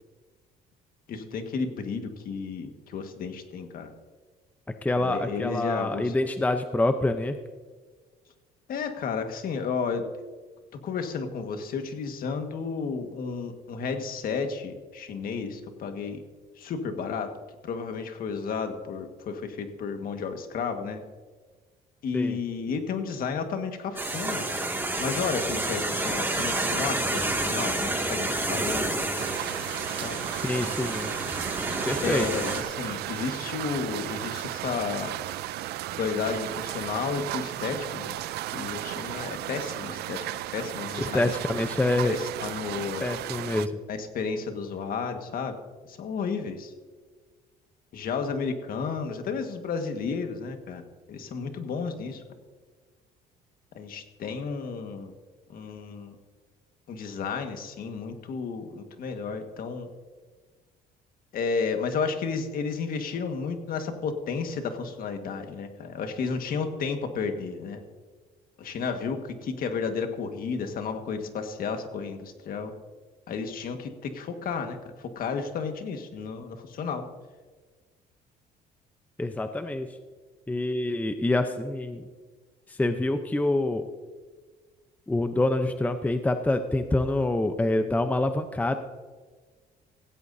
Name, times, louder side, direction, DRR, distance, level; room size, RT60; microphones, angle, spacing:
voice 1, 1.1-3.9 5.0-6.1 8.7-10.0 10.8-16.2 16.6-17.3 17.6-21.0 22.0-24.4 25.0-28.9 30.0-30.2 32.0-35.2 35.9-38.2 38.5-40.3 40.5-41.3 42.0-43.1 43.9-45.6 45.9-46.7 47.9-50.8 51.1-52.2 53.7-55.1 55.5-56.1 56.9-59.9 61.3-67.8 68.6-72.7 73.3-77.0, left 5 dB, 60° left, 6 dB, 1.6 m, -32 dB
voice 2, 4.8-7.4 22.1-22.4 30.4-31.1 31.9-32.3 41.0-42.2 43.0-43.7 79.2-79.9 80.5-82.1 82.7-83.9 85.1-88.8, left 2 dB, 10° left, 8 dB, 0.7 m, -26 dB
sound 1, 24.0-32.6, right 2 dB, 10° right, 2.1 m, -29 dB
Ambience Rain Heavy B, 29.2-43.7, right 15 dB, 75° right, 0.5 m, -34 dB
16.5 x 16.0 x 2.7 m, 1.4 s
cardioid pair, 110°, 17 cm